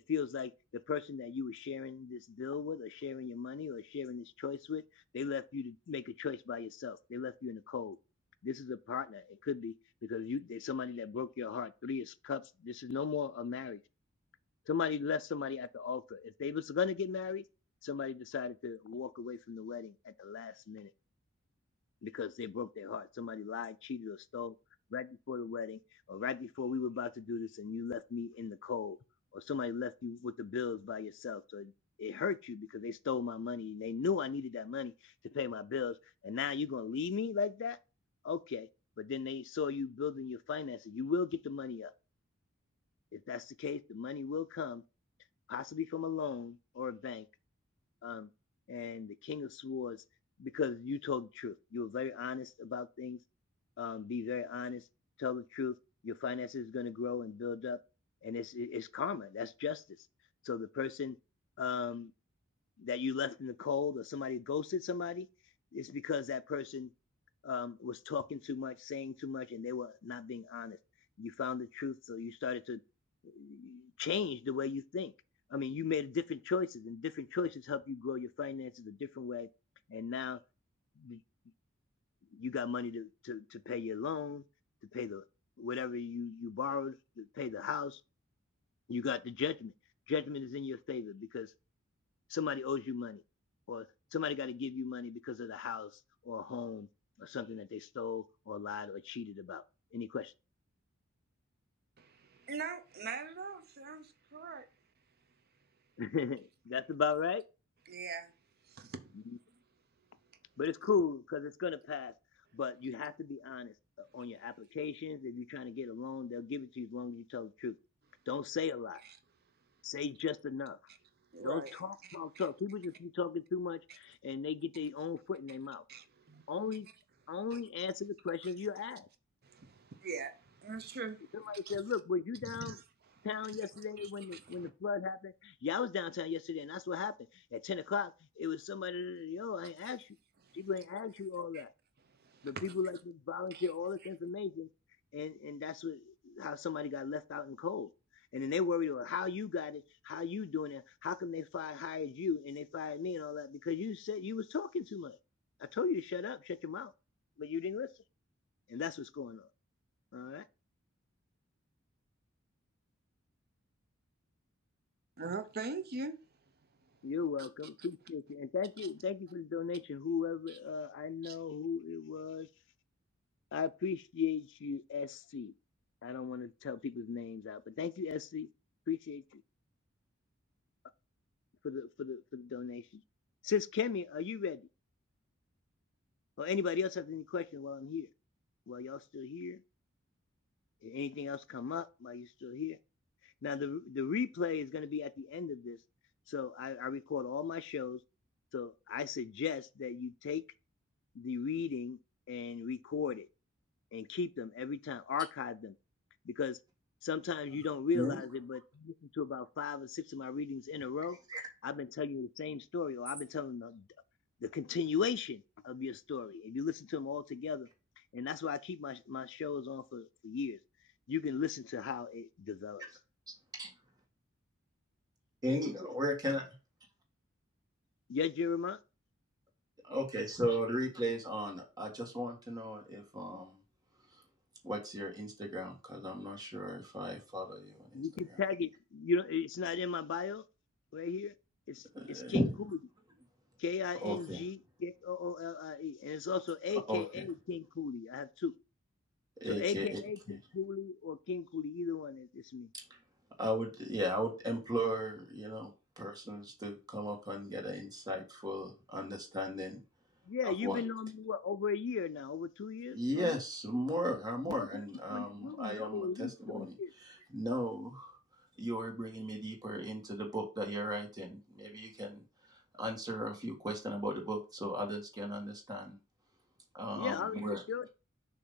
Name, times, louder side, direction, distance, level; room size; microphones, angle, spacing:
voice 1, 0.1-0.5 0.9-4.8 5.1-8.0 8.4-9.7 10.0-13.8 14.7-17.4 17.8-20.9 22.0-24.5 24.9-25.8 26.1-29.0 29.3-31.7 32.0-34.9 35.3-36.0 36.2-37.8 38.2-38.7 39.0-41.9 43.1-44.8 45.5-47.3 48.0-48.3 48.7-50.0 50.4-53.2 53.8-54.8 55.2-55.7 56.0-57.8 58.2-59.8 60.5-61.2 61.6-62.1 62.8-65.3 65.7-66.9 67.4-70.8 71.2-72.8 73.3-75.1 75.5-79.5 79.9-80.4 81.0-81.2 82.3-84.4 84.9-85.2 85.6-88.0 88.9-89.7 90.1-91.5 92.3-93.2 93.7-93.9 94.1-95.9 96.2-96.9 97.2-99.6 99.9-100.3 106.0-107.4 110.6-112.1 112.5-117.8 118.3-119.0 119.8-120.8 121.4-125.8 126.5-126.9 127.3-129.1 131.3-132.8 133.2-137.1 137.5-138.1 138.4-140.1 140.5-141.7 142.4-144.7 145.1-147.9 148.3-155.2 155.7-156.9 157.4-157.9 158.7-159.5 160.1-160.4 167.0-172.5 173.5-175.5 176.0-178.5 178.9-179.4 181.6-183.0 183.4-184.7 186.4-188.1 188.7-189.6 190.8-192.8 193.4-195.8 196.3-198.0 198.5-200.4 201.2-202.0 202.3-203.3 203.9-205.7 206.3-206.6 207.0-211.2 211.6-213.8 214.4-217.7 218.1-220.6 221.1-222.8 228.1-228.8 237.9-240.4 240.9-241.3 241.7-242.5 243.6-248.5 249.5-252.7 260.3-263.4 264.5-264.8 265.1-266.9 277.0-277.9, left 6 dB, 65° left, 0.4 m, -37 dB
voice 2, 102.0-104.7 107.9-108.3 108.7-109.1 121.3-122.5 125.9-126.4 127.5-127.6 128.4-128.5 129.4-131.8 132.4-134.7 140.5-140.7 141.5-141.6 142.2-142.8 143.5-143.7 165.2-166.1 167.4-167.5 170.5-170.6 171.2-171.4, right 4 dB, 50° right, 0.7 m, -43 dB
voice 3, 223.3-223.7 225.4-226.5 229.8-233.6 234.6-238.0 238.3-238.4 241.9-242.5 244.0-244.4 246.9-247.2 249.4-250.0 252.7-252.8 253.4-255.7 256.0-259.8 260.4-260.8 262.9-268.2 268.6-272.2 272.8-276.0 276.7-277.6, equal, 20° right, 1.6 m, -37 dB
6.8 x 2.9 x 5.4 m
head